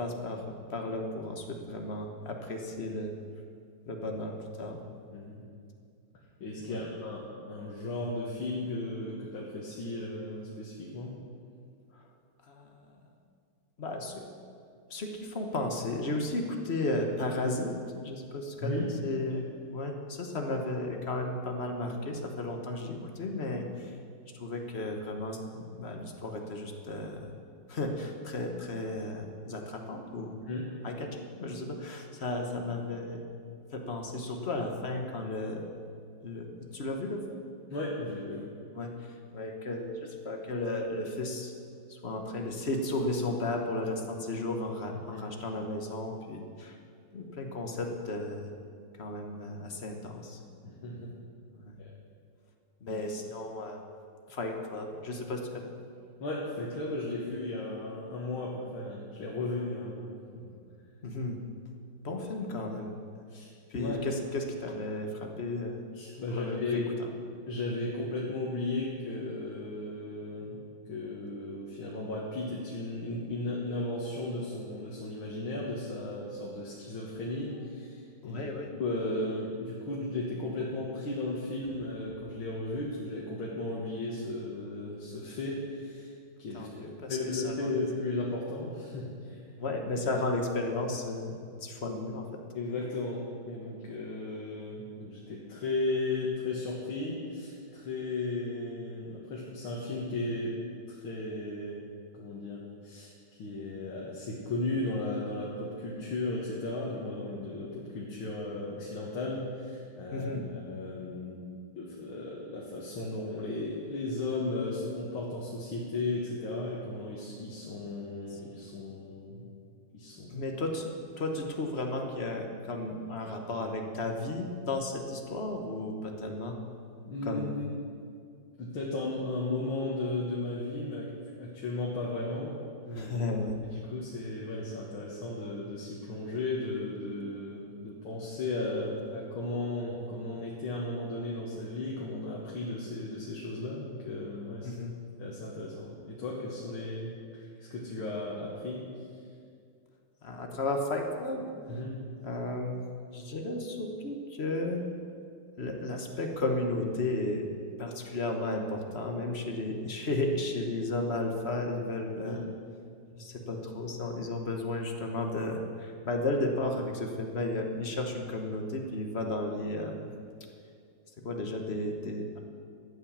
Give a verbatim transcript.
passe par, par là pour ensuite vraiment apprécier le, le bonheur plus tard. Et est-ce qu'il y a un, un genre de film que, que tu apprécies euh, spécifiquement? Ben, ceux, ceux qui font penser. J'ai aussi écouté euh, Parasite, je sais pas si tu connais. C'est, ouais, ça, ça m'avait quand même pas mal marqué. Ça fait longtemps que j'ai écouté, mais je trouvais que vraiment ben, l'histoire était juste euh, très, très attrapante ou mm. eye-catching, je sais pas. Ça, ça m'avait fait penser, surtout à la fin, quand le. le tu l'as vu le film? Oui, ouais, ouais, que je sais pas, que le, le fils soit en train d'essayer de sauver son père pour le restant de ses jours en, ra- en rachetant la maison, puis plein de concepts euh, quand même assez intenses. Ouais. Mais sinon, euh, Fight Club, je sais pas si tu connais. Ouais, Fight Club, je l'ai vu il y a un, un mois à peu près, je l'ai revu. Mm-hmm. Bon film quand même. Puis ouais. qu'est-ce, qu'est-ce qui t'avait frappé euh, bah, j'avais, j'avais complètement oublié que, que finalement Brad Pitt est une, une, une invention de son, de son imaginaire, de sa sorte de schizophrénie. Ouais, ouais. Euh, du coup, j'étais complètement pris dans le film euh, quand je l'ai revu, parce que j'avais complètement oublié ce, ce fait, qui est le fait le plus important. Ouais, mais ça rend l'expérience euh, dix fois mieux en fait. Exactement. Et donc, euh, j'étais très, très surpris. Très... Après, je trouve que c'est un film qui est très, comment dire, qui est assez connu dans la, dans la pop culture, et cetera, dans la pop culture occidentale. Euh, mm-hmm. euh, la façon dont les, les hommes se comportent en société, et cetera, et comment ils, ils sont. Ils sont Mais toi tu, toi, tu trouves vraiment qu'il y a comme un rapport avec ta vie dans cette histoire ou pas tellement? Comme... Peut-être en un moment de, de ma vie, mais actuellement pas vraiment. Et du coup, c'est, ouais, c'est intéressant de, de s'y plonger, de, de, de penser à, à comment, comment on était à un moment donné dans sa vie, comment on a appris de ces, de ces choses-là. Donc, euh, ouais, c'est, c'est assez intéressant. Et toi, quels sont les... qu'est-ce que tu as appris? À travers Fight Club, mm-hmm. euh, je dirais surtout que l'aspect communauté est particulièrement important, même chez les, chez, chez les hommes alpha, ils veulent, euh, je sais pas trop, ça, ils ont besoin justement de, ben, dès le départ avec ce film-là, ils, ils cherchent une communauté puis ils vont dans les, euh, c'était quoi déjà, des, des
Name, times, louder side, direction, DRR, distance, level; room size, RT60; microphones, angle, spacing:
voice 1, 0.0-3.1 3.9-4.8 6.6-6.8 11.9-12.0 12.5-13.0 13.8-14.3 14.9-17.7 18.0-23.9 24.4-27.3 27.7-30.4 30.8-33.2 33.7-35.7 36.2-37.4 38.7-41.5 41.9-46.8 47.1-48.5 49.0-50.4 51.6-51.8 52.8-53.9 54.3-55.7 61.0-61.4 62.0-62.9 63.7-65.8 66.4-66.8 78.2-78.7 86.5-87.8 89.6-92.2 110.1-110.4 118.3-118.4 120.3-126.6 127.2-127.5 132.9-133.6 144.6-145.0 150.2-151.5 152.2-152.8 153.1-154.8 155.6-157.4 157.8-162.5 163.1-170.1 171.2-172.4, left 2 dB, 40° left, 3 dB, 1.2 m, -34 dB
voice 2, 5.1-5.4 6.4-11.2 18.6-18.8 30.5-30.7 37.7-38.6 45.1-45.3 50.6-51.1 51.8-51.9 52.9-53.0 56.2-60.5 62.1-62.2 63.3-63.5 63.7-64.0 65.9-66.9 67.5-70.6 70.9-78.4 78.8-86.1 86.4-86.7 87.1-89.4 89.7-89.8 91.9-92.0 92.5-100.5 100.9-101.8 102.2-103.1 103.4-110.3 110.7-111.4 111.7-119.5 119.9-120.4 127.0-127.7 128.6-131.1 131.4-132.6 132.9-133.2 133.7-144.7 145.2-148.9 151.7-152.0 162.2-162.4, left 2 dB, 85° left, -4 dB, 2.4 m, -35 dB
13.5 x 8.7 x 7.3 m, 2.3 s
omnidirectional pair, 2.2 m